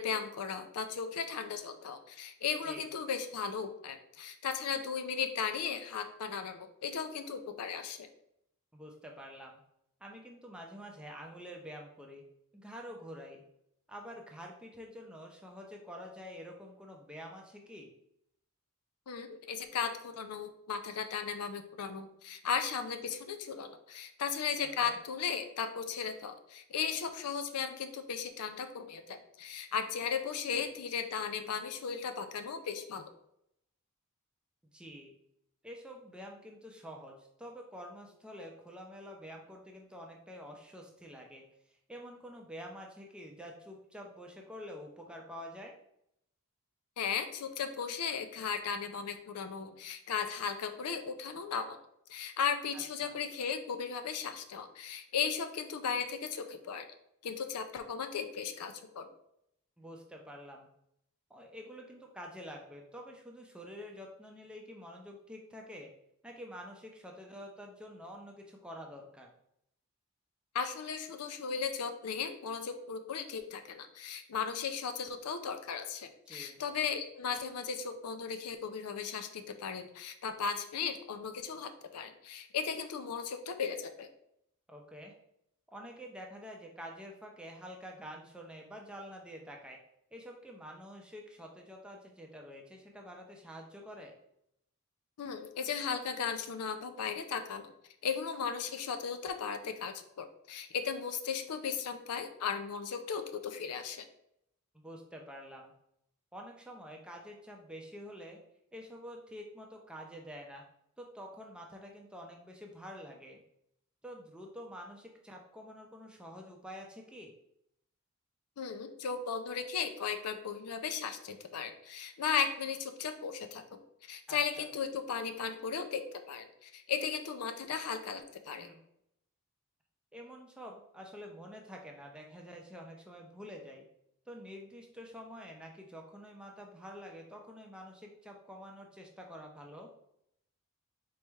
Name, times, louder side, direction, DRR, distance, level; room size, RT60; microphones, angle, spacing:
voice 1, 0.0-8.1 19.1-33.1 47.0-51.8 52.1-56.9 57.2-59.1 70.5-84.1 95.2-97.7 98.0-104.0 118.6-123.8 124.1-128.7, left 6 dB, 85° left, 8 dB, 0.5 m, -36 dB
voice 2, 8.7-9.6 10.0-12.2 12.5-13.4 13.9-17.9 24.6-25.0 34.7-35.1 35.6-41.4 41.7-45.7 53.0-53.2 59.8-60.7 61.3-65.9 66.2-69.3 76.3-76.6 84.7-85.1 85.7-89.8 90.1-94.1 104.7-105.7 106.3-108.4 108.7-110.6 111.0-113.4 114.0-117.3 124.3-124.6 128.6-128.8 130.1-133.9 134.3-139.9, equal, 5° right, 0 dB, 0.5 m, -48 dB
4.2 x 3.2 x 3.4 m, 0.76 s
head